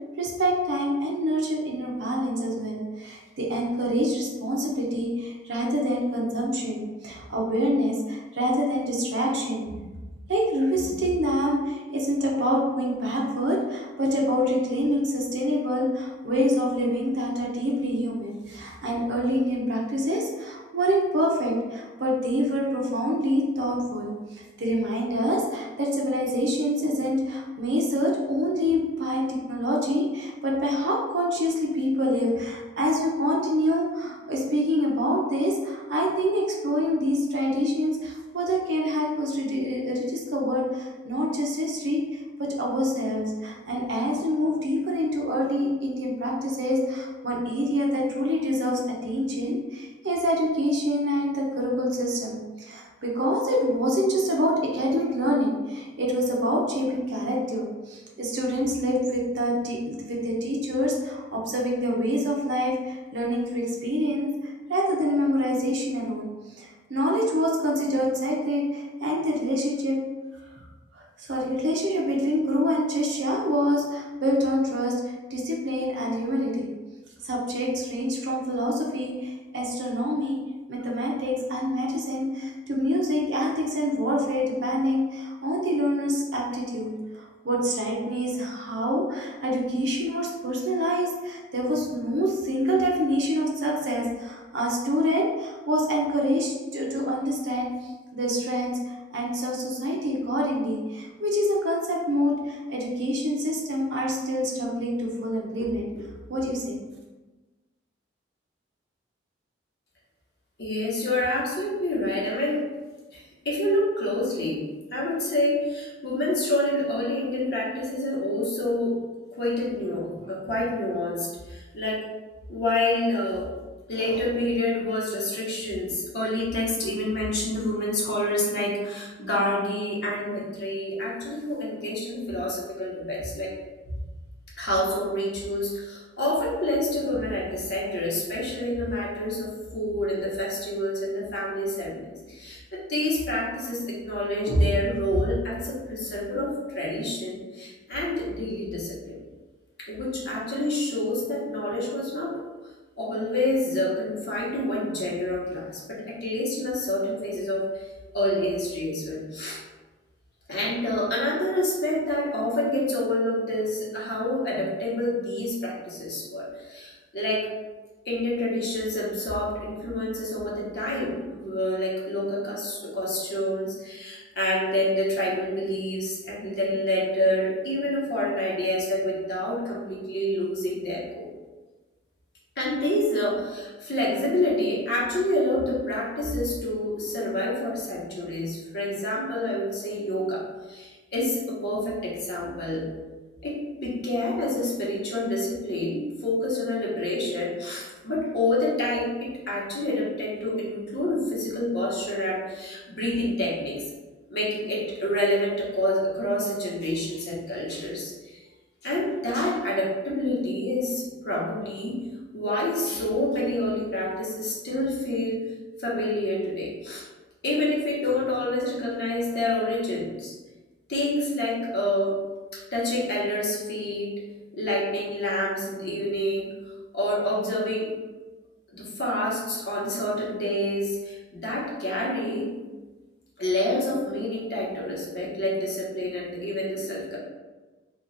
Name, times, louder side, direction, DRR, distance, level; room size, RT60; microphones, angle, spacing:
voice 1, 0.2-9.8 10.3-42.0 42.4-64.3 64.7-66.3 66.6-70.0 70.9-75.0 75.3-76.7 77.2-80.4 80.7-98.8 99.1-106.0 106.3-106.8, equal, 85° right, -2 dB, 0.7 m, -26 dB
voice 2, 110.6-112.7 113.1-119.0 119.3-122.1 122.5-123.5 123.9-133.6 134.6-149.2 149.8-152.5 153.0-157.8 158.1-159.6 160.5-167.5 168.0-181.3 182.6-192.9 193.4-203.8 204.3-208.4 208.8-212.0 212.3-215.5 215.8-217.1 217.4-220.3 220.9-222.2 222.5-224.2 224.5-226.5 226.9-227.9 228.7-232.5 233.4-237.2, left 1 dB, 65° left, -4 dB, 1.0 m, -28 dB
2.9 x 2.4 x 3.9 m, 1.2 s
head